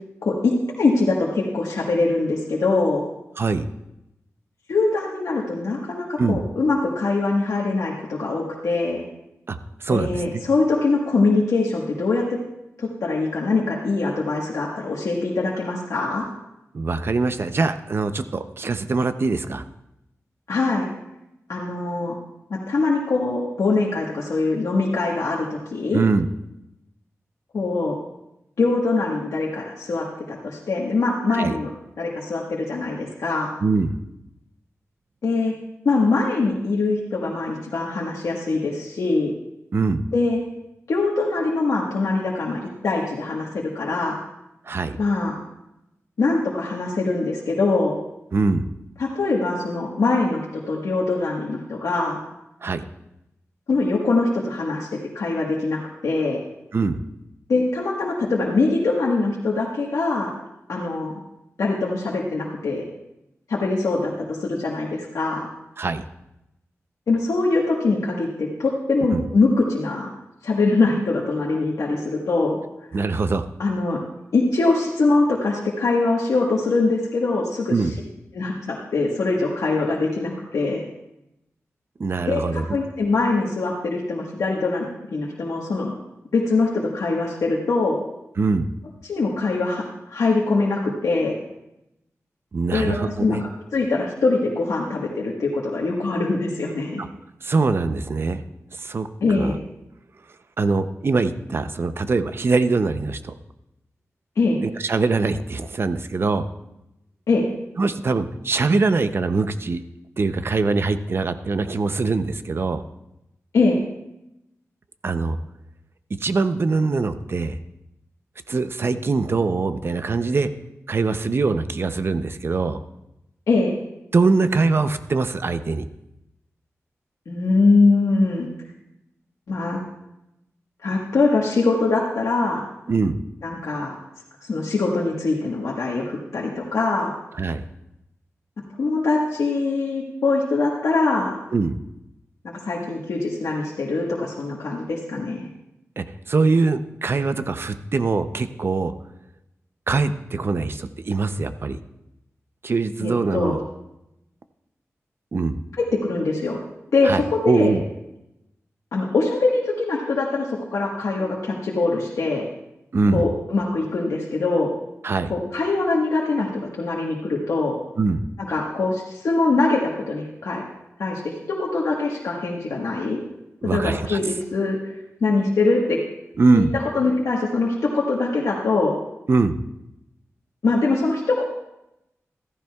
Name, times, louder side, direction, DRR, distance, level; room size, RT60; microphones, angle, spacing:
voice 1, 0.2-3.1 4.7-9.0 9.9-12.4 12.8-16.2 20.5-20.9 21.5-22.2 22.5-26.0 27.5-28.0 28.6-31.7 32.0-33.5 35.2-35.5 35.8-39.3 40.1-40.4 40.9-44.2 45.0-45.4 46.2-47.9 49.0-52.2 53.7-54.9 55.1-56.4 57.5-60.3 60.7-61.1 61.6-62.8 63.5-65.5 67.1-70.1 70.4-72.6 73.6-74.0 74.3-77.7 78.3-80.8 82.3-85.9 86.3-88.0 89.0-91.3 92.7-97.0 99.2-99.5 104.4-104.6 107.3-107.5 113.5-113.8 123.5-123.7 127.3-128.5 129.5-129.8 130.8-132.6 133.4-133.9 134.4-137.1 138.8-141.4 142.4-145.5 153.0-153.6 155.8-156.6 156.9-157.8 158.9-162.4 163.1-164.7 165.3-166.5 166.8-167.8 168.5-170.6 171.0-173.2 173.6-174.9 175.2-176.0 176.5-178.9 180.6-181.4, left 3 dB, 90° left, -3 dB, 1.4 m, -23 dB
voice 2, 9.5-10.4 16.7-19.6 25.9-26.3 31.3-31.5 33.6-34.0 39.7-40.0 44.7-45.0 48.3-48.7 52.6-52.8 56.7-57.0 65.8-66.0 69.1-69.3 72.9-73.5 77.7-77.9 82.0-82.6 88.4-88.7 92.5-93.4 97.0-97.1 97.4-98.4 98.8-99.1 99.3-99.6 100.6-103.4 104.6-106.5 107.8-109.9 110.2-112.8 115.0-115.4 116.2-117.6 118.5-120.5 120.9-122.8 124.1-125.8 132.9-133.2 137.4-137.6 141.5-141.8 146.0-148.9 149.9-151.8 152.6-153.6 155.3-155.6 157.0-157.8 162.9-163.3 165.0-165.3 168.0-168.3 173.6-174.2 176.4-176.7 179.3-179.6, right 3 dB, 50° right, 10 dB, 0.6 m, -22 dB
15.0 x 14.0 x 2.3 m, 0.88 s
wide cardioid pair, 105°, 5 cm